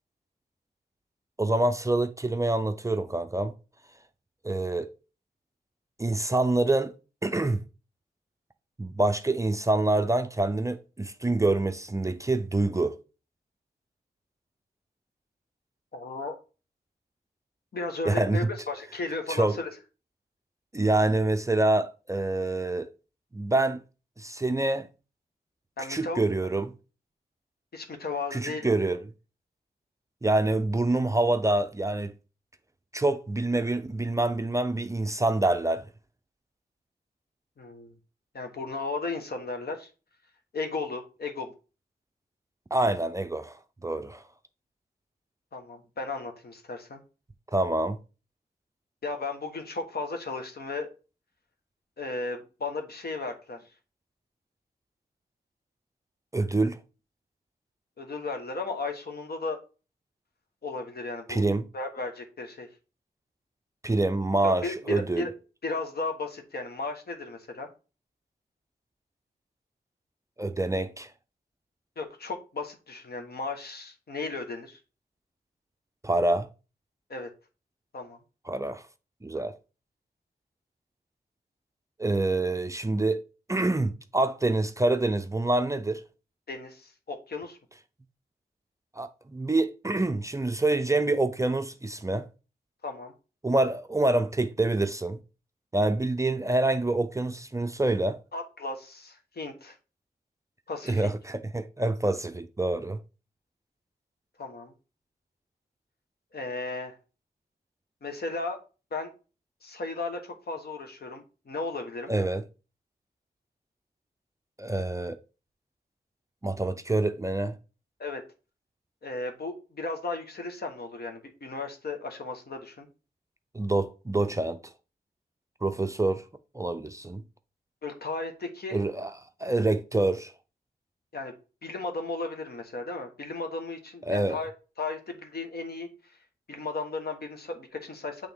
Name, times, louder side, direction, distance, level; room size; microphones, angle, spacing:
voice 1, 1.4-3.5 4.4-4.9 6.0-6.9 7.2-7.6 8.8-13.0 18.1-18.5 19.3-19.6 20.7-22.9 23.3-23.8 24.2-24.9 25.8-26.7 28.3-29.0 30.2-32.1 32.9-35.9 42.7-43.6 43.8-44.2 47.5-48.0 56.3-56.8 61.3-61.6 63.8-65.3 70.4-71.1 76.0-76.5 78.5-78.8 79.2-79.5 82.0-83.2 83.5-86.0 89.0-92.2 93.4-95.2 95.7-98.2 100.9-103.0 112.1-112.4 114.6-115.2 116.4-117.6 123.5-124.7 125.6-126.2 126.5-127.2 128.7-129.1 129.4-130.3 134.1-134.4, right 2 dB, 20° right, 0.4 m, -26 dB
voice 2, 15.9-16.4 17.7-19.7 25.8-26.2 27.7-28.7 37.6-37.9 38.3-39.9 40.5-41.5 45.5-47.0 49.0-50.9 52.0-53.6 58.0-59.6 60.6-61.4 61.7-62.7 64.4-65.3 65.6-67.7 72.0-74.8 77.1-77.3 77.9-78.2 86.5-87.6 92.8-93.1 98.3-99.8 100.7-101.1 104.4-104.7 106.3-107.0 108.0-108.6 108.9-109.1 109.6-112.1 118.0-118.2 119.0-122.9 127.8-128.8 131.1-131.3 131.6-134.5 134.8-135.9 136.5-138.3, left 3 dB, 65° left, 1.3 m, -35 dB
8.3 x 3.4 x 3.6 m
wide cardioid pair, 130°, 17 cm